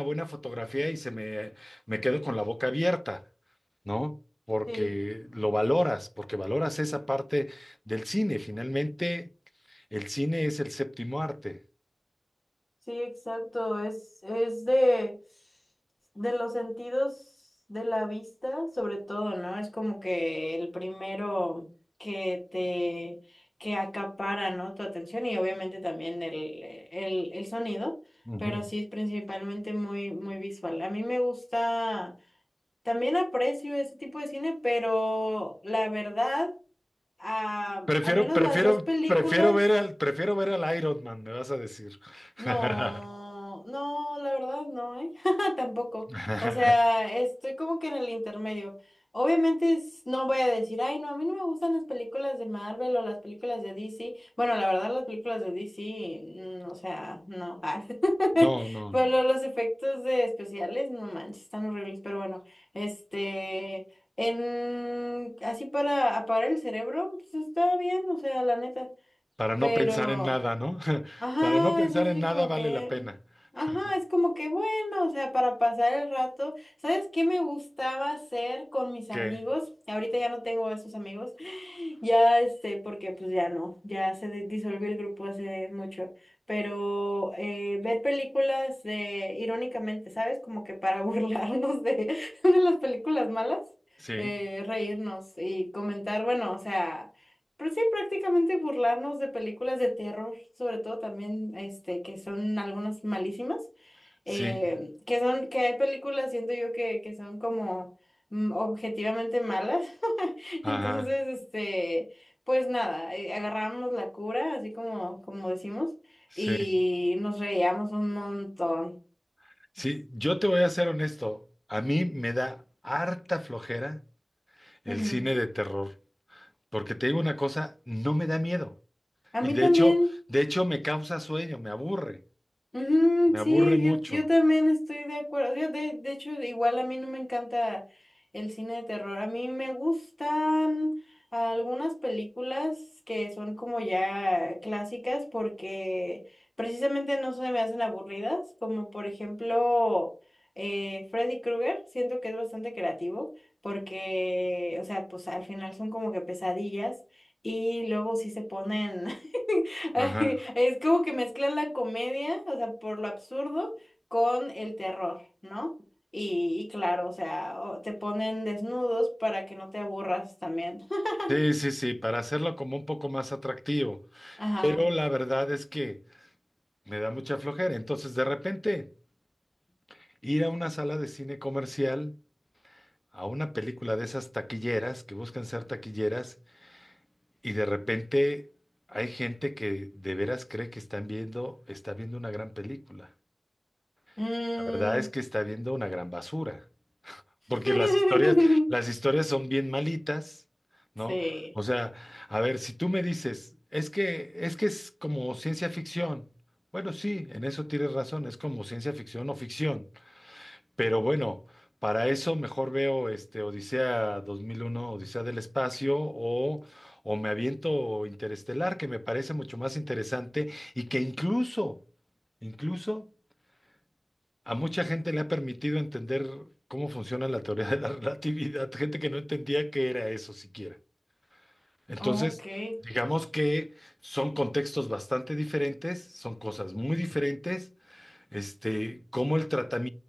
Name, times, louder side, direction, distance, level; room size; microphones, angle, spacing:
voice 1, 0.0-3.2 3.9-4.1 4.5-9.3 9.7-11.6 28.3-28.6 37.9-43.0 46.1-46.7 58.4-59.0 69.4-73.2 73.6-73.8 79.1-79.4 94.0-94.3 104.3-104.7 110.6-111.1 116.3-116.7 119.8-121.4 121.7-124.0 124.6-125.9 126.3-128.7 129.4-129.9 130.3-132.2 133.3-134.2 160.0-160.3 171.3-176.0 176.9-178.9 180.2-182.1 183.1-186.3 186.6-186.9 187.4-188.5 188.9-193.1 194.7-196.6 197.0-197.2 197.5-200.4 201.0-206.3 206.7-211.4 211.8-221.8 222.4-223.1 224.5-230.8 231.9-232.4 232.8-239.9, left 1 dB, 20° left, 0.3 m, -30 dB
voice 2, 12.9-15.2 16.2-17.2 17.7-21.7 22.0-28.0 28.4-32.1 32.8-36.5 37.2-39.6 42.4-46.1 46.4-48.7 49.1-63.8 64.2-68.9 69.6-70.3 71.2-73.1 73.5-86.1 86.5-93.6 94.2-97.1 97.6-107.9 108.3-115.9 116.4-118.9 124.9-125.2 129.3-130.1 132.7-137.8 138.3-141.0 141.3-142.8 143.1-146.2 146.6-150.1 150.6-153.3 153.6-156.9 157.4-163.8 164.1-165.7 166.1-171.4 174.4-174.8 194.2-195.0 197.7-198.6 201.1-201.5 232.0-232.7, left 1 dB, 45° left, 1.0 m, -29 dB
6.5 x 2.2 x 2.6 m
wide cardioid pair, 55°, 0 cm